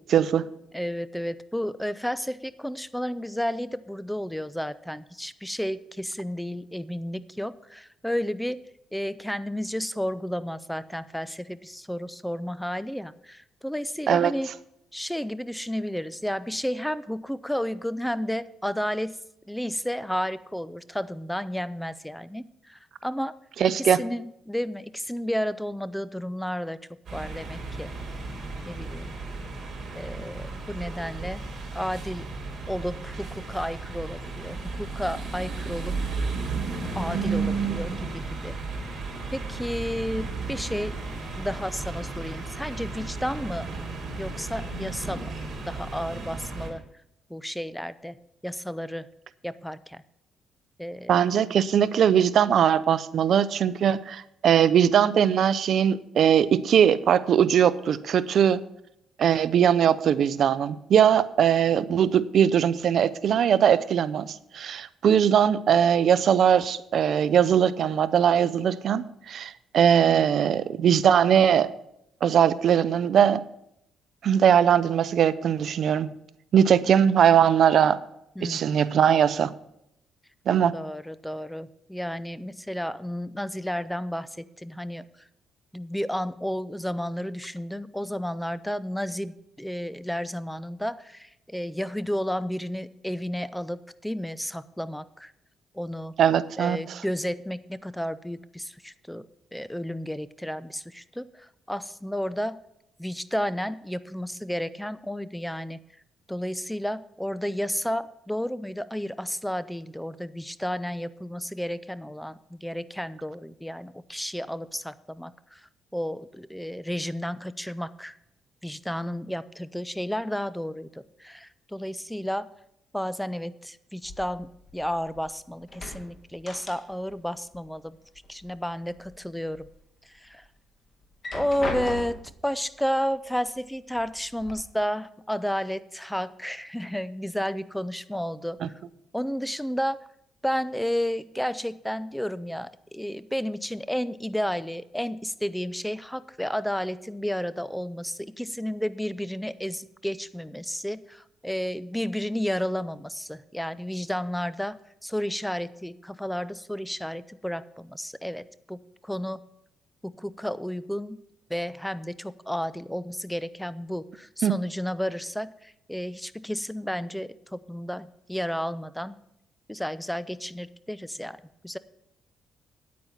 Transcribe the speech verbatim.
Açıkçası. Evet, evet. Bu e, felsefi konuşmaların güzelliği de burada oluyor zaten. Hiçbir şey kesin değil, eminlik yok. Öyle bir e, kendimizce sorgulama zaten felsefe bir soru sorma hali ya. Dolayısıyla hani Evet. şey gibi düşünebiliriz. Ya bir şey hem hukuka uygun hem de adaletli ise harika olur. Tadından yenmez yani. Ama Keşke. ikisinin değil mi? İkisinin bir arada olmadığı durumlar da çok var demek ki. Ne bileyim. Eee, bu nedenle adil olup hukuka aykırı olabiliyor. Hukuka aykırı olup adil olabiliyor gibi gibi. Peki bir şey daha sana sorayım. Sence vicdan mı yoksa yasa mı daha ağır basmalı bu şeylerde yasaları yaparken? Eee, Bence kesinlikle vicdan ağır basmalı. Çünkü e, vicdan denilen şeyin e, iki farklı ucu yoktur. Kötü e, bir yanı yoktur vicdanın. Ya e, bu du- bir durum seni etkiler ya da etkilemez. Bu yüzden e, yasalar e, yazılırken, maddeler yazılırken e, vicdani özelliklerinin de değerlendirilmesi gerektiğini düşünüyorum. Nitekim hayvanlara için hmm. yapılan yasa, değil mi? Doğru, doğru. Yani mesela Nazilerden bahsettin. Hani bir an o zamanları düşündüm. O zamanlarda Naziler zamanında e, Yahudi olan birini evine alıp değil mi saklamak, onu Evet, e, evet. gözetmek ne kadar büyük bir suçtu, e, ölüm gerektiren bir suçtu. Aslında orada vicdanen yapılması gereken oydu yani. Dolayısıyla orada yasa doğru muydu? Hayır, asla değildi. Orada vicdanen yapılması gereken olan, gereken doğruydu. Yani o kişiyi alıp saklamak, o e, rejimden kaçırmak, vicdanın yaptırdığı şeyler daha doğruydu. Dolayısıyla bazen evet vicdan ağır basmalı kesinlikle. Yasa ağır basmamalı. Bu fikrine ben de katılıyorum. Evet, başka felsefi tartışmamızda adalet, hak, güzel bir konuşma oldu. Onun dışında ben e, gerçekten diyorum ya, e, benim için en ideali, en istediğim şey hak ve adaletin bir arada olması, ikisinin de birbirini ezip geçmemesi, e, birbirini yaralamaması. Yani vicdanlarda soru işareti, kafalarda soru işareti bırakmaması. Evet, bu konu hukuka uygun ve hem de çok adil olması gereken bu sonucuna varırsak e, hiçbir kesim bence toplumda yara almadan güzel güzel geçinir gideriz yani. Güzel.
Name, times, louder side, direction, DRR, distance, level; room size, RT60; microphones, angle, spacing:
voice 1, 0.1-0.5 14.1-14.3 23.6-24.0 51.1-58.6 59.2-71.7 72.2-73.4 74.2-76.1 76.5-78.0 78.4-79.5 80.5-80.8 96.2-97.0 138.6-138.7 164.4-164.5, right 8 dB, 65° right, 16 dB, 0.6 m, -21 dB
voice 2, 0.7-8.6 8.9-14.5 14.9-19.2 19.5-23.3 23.7-27.9 28.6-29.1 29.9-31.4 31.7-32.3 32.7-36.0 37.0-38.6 39.3-41.0 41.4-43.7 44.2-45.3 45.7-46.8 47.3-48.2 48.4-49.1 49.4-50.0 50.8-51.1 78.4-78.6 80.7-85.0 85.7-95.3 95.7-96.1 96.6-102.6 103.0-105.8 106.3-118.2 118.6-122.5 122.9-128.0 128.3-129.7 130.1-130.4 131.3-138.6 139.1-140.0 140.4-158.4 158.7-159.4 160.0-161.2 161.5-169.1 169.7-171.4 171.6-171.8, equal, 5° left, 16 dB, 0.4 m, -32 dB
sound 1, 27.1-46.7, right 4 dB, 50° right, 4.0 m, -34 dB
Door open and close, 124.0-125.3 125.6-127.2 127.5-128.5 128.9-129.7 130.2-130.3 131.0-132.4 133.4-133.5 133.9-134.5, left 2 dB, 35° left, 2.1 m, -38 dB
9.5 x 8.6 x 5.7 m, 0.79 s
cardioid pair, 90°, 0 cm